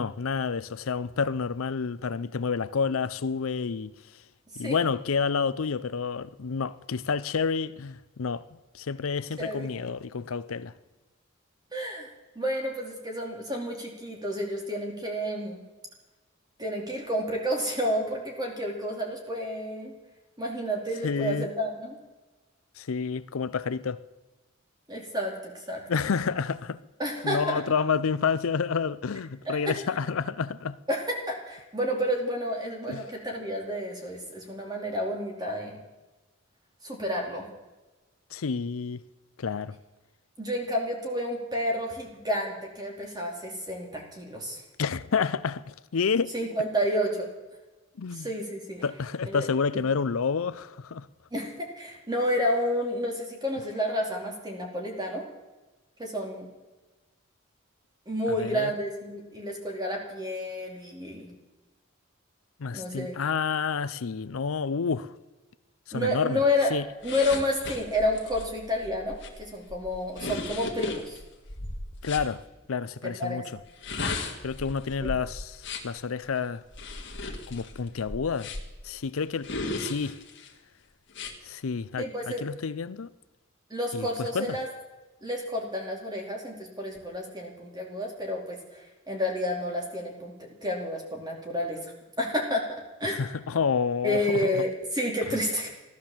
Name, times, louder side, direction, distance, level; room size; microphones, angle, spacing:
voice 1, 0.0-3.9 4.6-8.4 8.7-10.7 21.0-21.5 22.8-24.0 25.9-26.8 27.2-30.8 32.9-33.1 38.3-39.0 39.4-39.8 44.8-46.3 48.0-48.3 48.8-51.1 58.4-58.7 62.6-65.1 65.9-66.4 66.7-66.9 72.0-72.4 72.7-73.4 74.4-76.6 77.5-78.5 78.8-79.5 79.8-80.2 81.4-83.1 83.9-84.6 93.1-94.5 95.2-95.4, left 5 dB, 85° left, 0.5 m, -29 dB
voice 2, 9.4-9.7 11.7-12.1 12.3-15.6 16.6-19.9 20.4-22.0 24.9-25.8 27.0-27.6 29.5-29.6 30.9-35.8 36.8-37.5 40.4-44.6 46.3-47.3 48.1-48.8 49.2-49.5 49.7-49.8 51.3-55.3 56.0-56.5 58.1-61.3 62.7-63.1 65.9-66.7 67.0-71.2 73.0-73.4 75.0-75.1 82.0-82.5 83.7-84.7 85.2-91.9 92.2-93.2 94.0-95.7, equal, 20° right, 2.9 m, -30 dB
sound 1, 67.0-72.3 73.6-76.0 76.7-78.8 79.4-80.5 81.1-81.3, left 3 dB, 55° left, 1.9 m, -36 dB
15.0 x 12.5 x 7.2 m
head